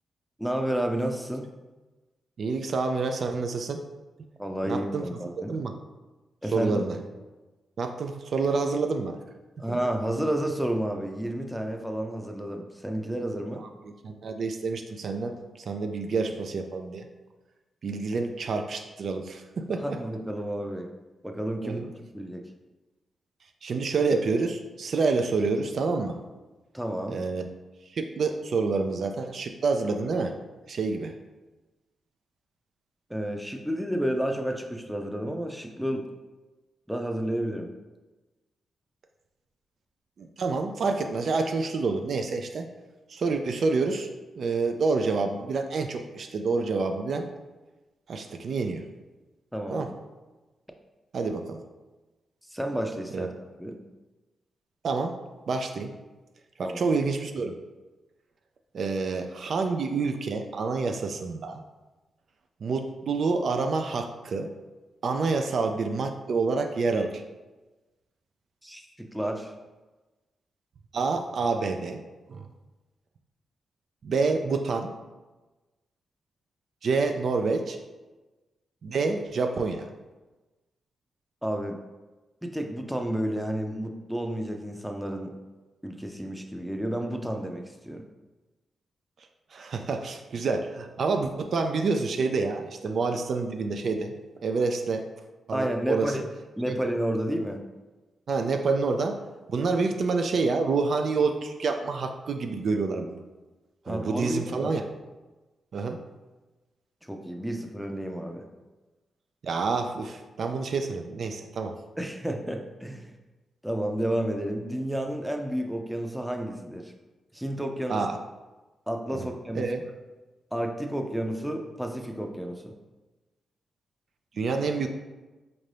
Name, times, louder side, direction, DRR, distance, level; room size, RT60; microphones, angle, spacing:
voice 1, 0.4-1.5 4.4-5.6 6.4-6.7 9.6-13.6 19.8-20.9 21.2-21.8 22.1-22.4 26.7-27.2 33.1-36.1 36.9-37.7 49.5-49.9 52.5-53.3 53.6-53.8 56.6-56.8 68.6-69.5 81.4-81.8 82.4-85.3 85.8-88.0 95.5-96.3 96.6-97.6 103.8-104.7 107.0-108.5 112.0-113.1 113.6-116.9 117.3-118.0 118.9-119.6 120.5-122.7, right 1 dB, 5° right, 3 dB, 0.5 m, -31 dB
voice 2, 2.4-3.8 4.6-5.1 5.5-5.7 6.5-7.0 7.8-9.2 9.7-9.8 14.0-17.1 17.8-20.0 21.6-21.9 23.6-26.2 27.1-27.5 27.9-30.3 30.7-31.1 40.2-42.7 43.1-44.1 44.4-47.3 48.1-48.9 49.7-49.9 51.1-51.6 53.1-53.3 54.8-55.2 55.5-55.9 56.6-57.5 58.7-61.6 62.6-64.5 65.0-67.2 70.9-72.0 72.3-72.5 74.0-74.9 76.8-77.8 78.8-79.9 89.5-94.1 94.4-95.1 95.5-96.1 96.7-96.8 98.3-99.2 99.5-103.2 103.9-104.8 105.7-106.0 109.4-111.7 117.9-118.2 119.1-119.3 119.5-119.8 124.3-124.9, right 4 dB, 65° right, 5 dB, 0.3 m, -28 dB
4.3 x 2.6 x 3.3 m, 1.2 s
cardioid pair, 65°, 0 cm